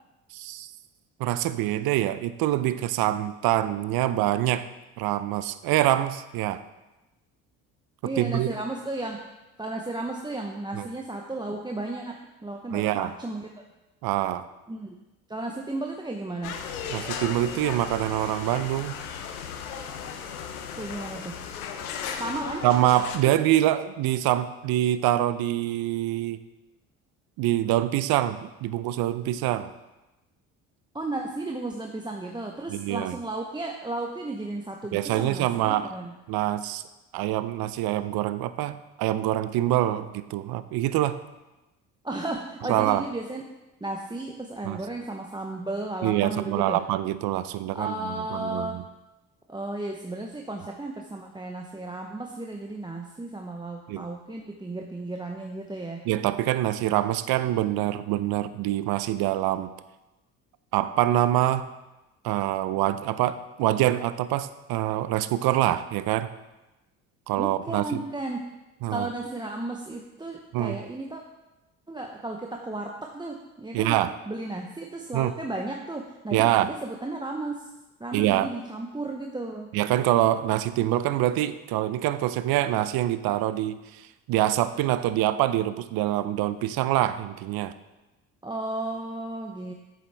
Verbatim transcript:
Rasa beda ya. Itu lebih ke santannya banyak. Rames. Eh, rames. Ya. Iya, nasi Ketimbang. rames tuh yang kalau nasi rames tuh yang nasinya satu, lauknya banyak, lauknya banyak Ya. macem gitu. Ah, Hmm. Kalau nasi timbel itu kayak gimana? nasi timbel itu ya makanan orang Bandung. Kayak gimana tuh? Sama kan? Sama dia di di sam- ditaruh di di daun pisang, dibungkus daun pisang. Oh, nasi dibungkus daun pisang gitu. Terus langsung Iya. lauknya lauknya dijadiin satu gitu Biasanya sama sama nasinya atau gimana? nas ayam nasi ayam goreng apa? Ayam goreng timbel gitu. Apa gitulah. Oh, jadi dia Salah. biasanya nasi terus ayam Mas. goreng sama sambal Iya, lalapan sambal gitu-gitu ya? lalapan gitu lah. Sunda kan lalapan Oh, banget. oh iya sebenarnya sih konsepnya hampir sama kayak nasi rames gitu. Jadi nasi sama lauk Gitu. pauknya di pinggir-pinggirannya gitu ya. Ya, tapi kan nasi rames kan benar-benar di masih dalam apa nama eh, waj apa wajan atau pas eh, rice cooker lah, ya kan? Kalau Bukan, nasi, bukan. Kalau nah, nasi rames itu kayak hmm, ini tuh enggak kalau kita ke warteg tuh, ya kan ya, beli nasi terus lauknya hmm, banyak tuh. Nah, itu ada ya, sebutannya rames. Rames jadi iya. dicampur gitu. Ya kan kalau nasi timbel kan berarti kalau ini kan konsepnya nasi yang ditaruh di diasapin atau di apa direbus dalam daun pisang lah intinya. Oh, gitu.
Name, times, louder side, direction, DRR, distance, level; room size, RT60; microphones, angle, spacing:
voice 1, 0.3-0.7 1.2-4.7 5.0-6.6 8.2-8.5 10.7-10.9 12.7-13.1 14.0-14.5 16.9-18.9 22.6-26.4 27.4-29.7 32.7-33.2 34.9-35.9 36.3-36.8 37.1-41.2 42.7-43.0 44.6-44.8 46.0-48.8 53.9-54.0 56.0-59.7 60.7-61.6 62.2-66.3 67.3-68.0 68.8-69.1 70.5-70.8 73.7-74.1 75.1-75.3 76.3-76.7 78.1-78.5 79.7-87.7, right 14 dB, 60° right, 14 dB, 0.7 m, -25 dB
voice 2, 8.0-9.3 9.6-13.5 14.7-15.0 15.3-16.7 20.8-21.5 22.2-22.7 30.9-36.1 42.0-43.5 43.8-46.8 47.7-48.8 49.5-56.1 67.4-68.5 68.9-71.2 71.9-74.0 74.3-77.7 78.0-79.8 88.4-89.7, right 2 dB, 10° right, 1 dB, 0.9 m, -34 dB
sound 1, 16.4-23.2, left 7 dB, 85° left, 0.8 m, -36 dB
8.9 x 8.1 x 3.4 m, 1.0 s
hypercardioid pair, 60°, 42 cm